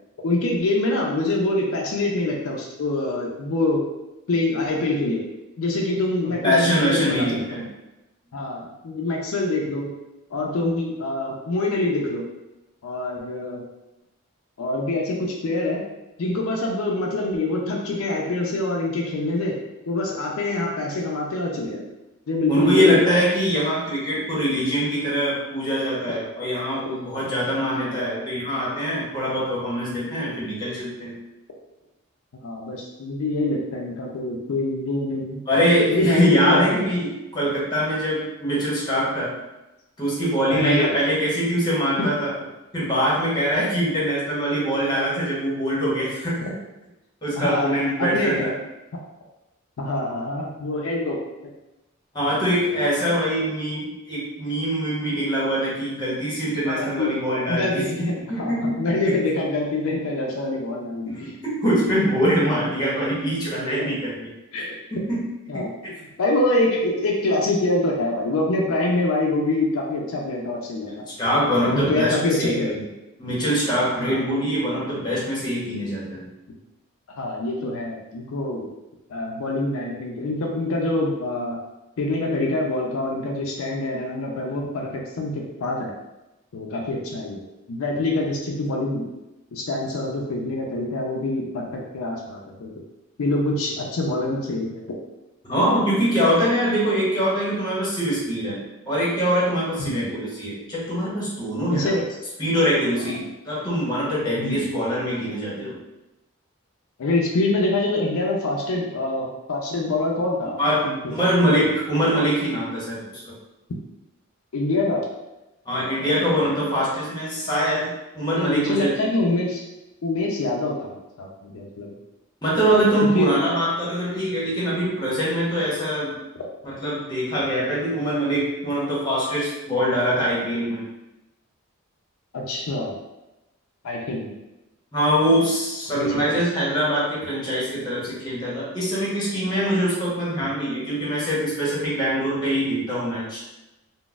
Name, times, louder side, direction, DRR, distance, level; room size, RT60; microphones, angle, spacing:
voice 1, 0.2-3.8 4.3-5.2 5.6-7.7 8.3-9.9 10.3-12.2 12.8-13.6 14.6-15.8 16.2-19.6 19.9-21.9 22.3-23.0 26.9-27.0 27.8-28.2 32.4-35.4 35.9-36.9 40.5-41.0 42.0-42.1 46.4-46.5 47.3-47.7 48.0-48.4 49.8-51.2 56.7-57.1 57.5-61.3 61.8-62.1 63.8-63.9 64.5-64.8 65.5-65.7 66.2-71.0 71.7-72.8 74.0-74.2 77.2-78.7 79.1-81.6 82.0-85.9 86.5-89.1 89.5-92.7 93.2-95.0 99.9-100.1 101.6-102.1 103.1-103.2 104.4-104.6 107.0-110.6 110.8-111.3 114.5-115.1 118.3-119.6 120.0-121.9 123.0-123.3 132.3-132.9 133.8-134.3 135.9-136.4 140.4-140.5, left 2 dB, 70° left, -1 dB, 0.4 m, -25 dB
voice 2, 6.4-7.7 22.5-31.2 35.5-39.3 40.0-42.3 42.7-46.5 47.2-48.5 52.1-57.8 58.3-58.6 61.1-61.2 61.6-64.3 64.9-65.3 70.9-72.8 73.2-76.2 95.5-98.6 98.9-102.0 102.4-105.8 110.6-113.3 115.7-117.9 118.1-118.9 122.4-126.2 126.6-130.8 134.9-143.4, equal, 20° left, -6 dB, 0.9 m, -23 dB
3.8 x 2.0 x 2.4 m, 0.98 s
head